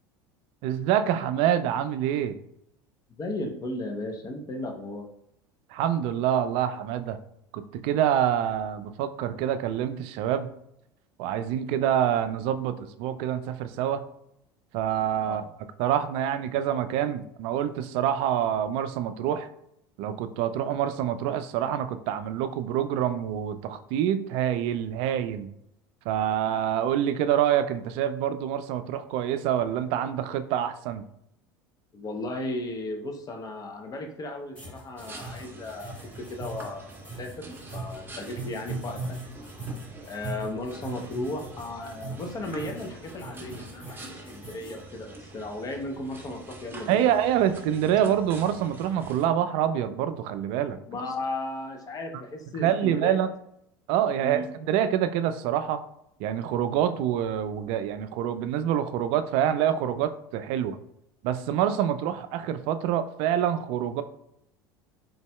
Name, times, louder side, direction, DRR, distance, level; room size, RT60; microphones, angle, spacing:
voice 1, 0.6-2.4 5.7-7.2 7.5-10.5 11.2-14.0 14.7-15.4 15.8-19.5 20.0-25.5 26.1-31.0 46.9-50.8 52.6-53.3 53.9-55.8 56.2-60.8 61.2-64.0, right 10 dB, 55° right, 11 dB, 0.4 m, -26 dB
voice 2, 3.2-5.1 15.2-15.4 31.9-37.5 37.7-39.2 40.1-47.1 50.9-53.1 54.2-54.4, left 2 dB, 30° left, 3 dB, 0.7 m, -35 dB
rubber sample, 34.5-44.8, right 2 dB, 10° left, 1.4 m, -39 dB
sound 1, 35.0-49.3, right 2 dB, 20° right, 0.9 m, -45 dB
4.0 x 3.7 x 2.3 m, 0.78 s
hypercardioid pair, 75°, 12 cm